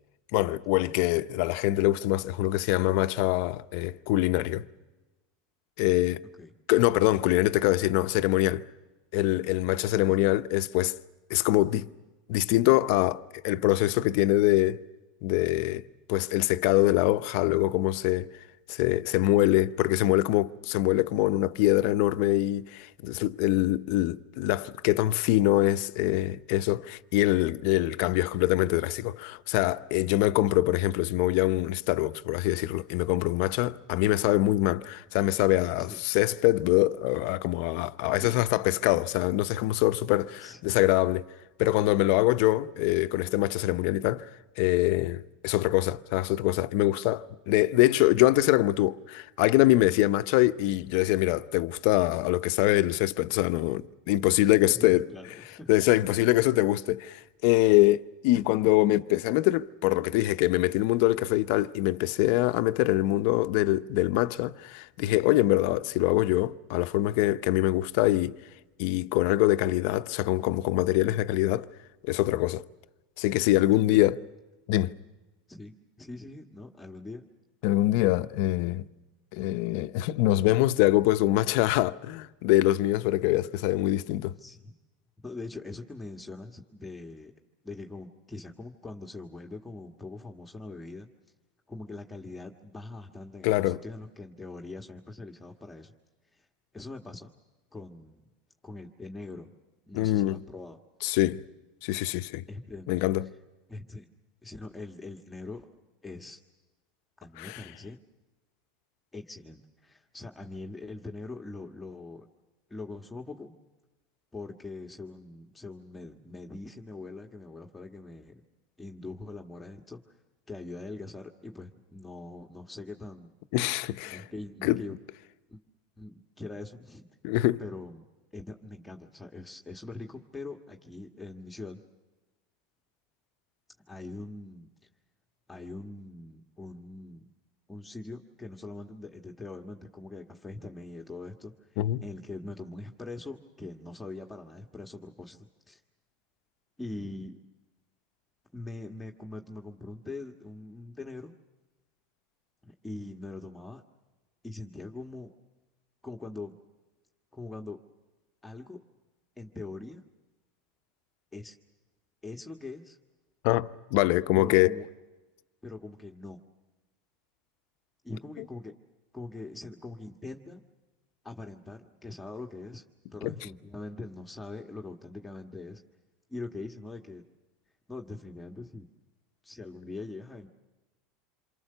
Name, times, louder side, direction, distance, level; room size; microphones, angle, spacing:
voice 1, 0.3-4.7 5.8-6.2 6.7-8.6 9.1-11.0 11.3-11.9 12.3-14.8 15.2-18.3 18.7-41.2 41.6-44.3 44.6-55.0 55.7-68.4 68.8-71.7 72.0-72.6 73.2-74.2 74.7-74.9 77.6-78.9 79.3-84.4 93.4-93.8 99.9-100.4 101.0-101.4 101.8-102.4 102.9-103.3 107.4-107.6 123.5-124.2 124.6-124.8 127.2-127.6 141.8-142.0 163.4-164.8 173.2-173.3, left 16 dB, 65° left, 0.7 m, -24 dB
voice 2, 38.1-38.4 40.4-40.6 54.2-55.7 73.9-74.0 75.5-77.2 84.3-84.7 85.2-87.3 87.6-91.1 91.7-95.9 96.3-96.5 96.7-97.3 97.7-98.2 98.6-99.5 99.9-100.8 102.5-102.9 103.2-103.3 103.7-104.1 104.4-105.7 106.0-106.4 107.2-108.0 109.1-112.3 112.7-113.5 114.3-118.4 118.8-120.0 120.5-123.3 124.1-125.0 125.5-125.6 126.0-127.1 127.6-128.1 128.3-131.8 133.9-134.7 135.5-137.3 137.7-145.8 146.8-147.4 148.5-151.3 152.6-153.8 154.4-155.3 156.0-156.6 157.3-157.8 158.4-158.8 159.4-160.0 161.3-161.6 162.2-163.0 164.3-164.9 165.6-166.4 168.0-168.7 169.1-170.6 171.2-172.8 173.1-175.8 176.3-177.2 177.9-178.9 179.4-180.5, left 2 dB, 10° left, 1.5 m, -42 dB
28.0 x 23.5 x 6.9 m
supercardioid pair, 120°, 0 cm